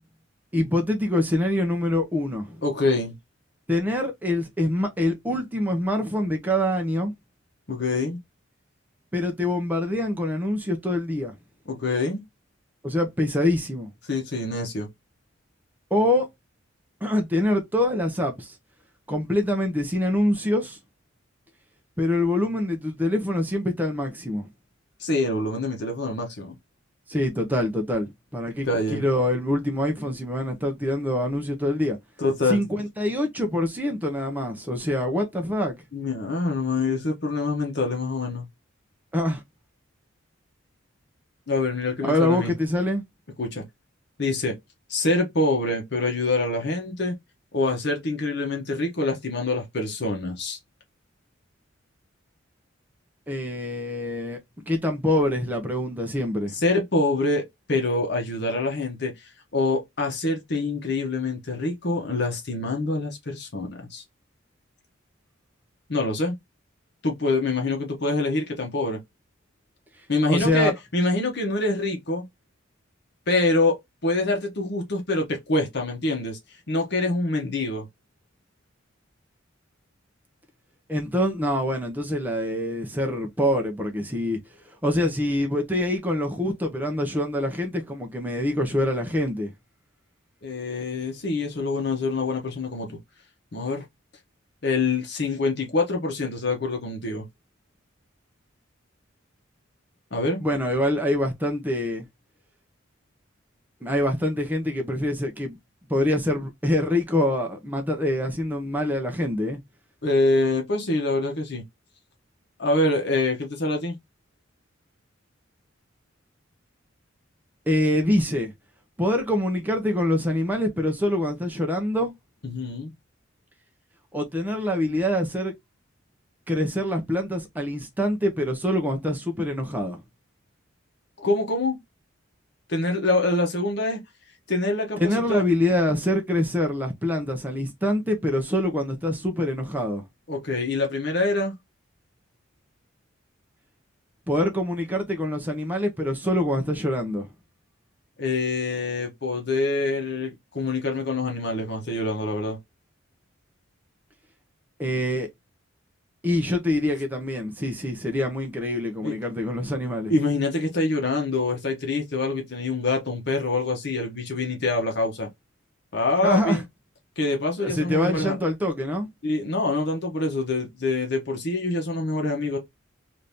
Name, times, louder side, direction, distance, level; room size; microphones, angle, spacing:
voice 1, 0.5-2.6 3.7-7.1 9.1-11.3 12.8-13.9 15.9-16.3 17.0-18.6 19.1-20.8 22.0-24.5 27.1-32.0 32.4-35.8 39.1-39.4 42.0-43.0 53.3-54.4 54.7-56.5 70.3-70.7 80.9-84.4 84.8-89.5 100.4-102.1 103.8-105.6 105.9-109.6 117.7-118.5 119.0-122.1 124.1-125.5 126.5-130.0 135.0-140.0 144.3-147.3 154.8-155.3 156.2-160.1 166.2-166.6 167.6-169.1, left 1 dB, 10° right, 0.6 m, -25 dB
voice 2, 2.6-3.2 7.7-8.2 11.7-12.2 14.1-14.9 25.0-26.6 28.6-29.0 32.2-32.7 35.9-38.5 41.5-42.5 43.4-43.7 44.2-44.6 44.9-47.2 47.5-50.6 56.6-64.0 65.9-66.4 67.0-69.0 70.1-72.2 73.3-73.8 74.0-76.4 76.7-77.9 90.4-93.0 93.5-93.8 94.6-97.3 100.1-100.4 110.0-111.6 112.6-114.0 122.4-122.9 131.2-131.8 132.7-134.0 134.5-135.4 140.3-141.5 148.2-152.6 159.0-159.1 160.1-165.3 165.9-166.6 167.2-168.4 169.2-172.6, left 2 dB, 55° left, 0.9 m, -25 dB
2.7 x 2.6 x 3.4 m
head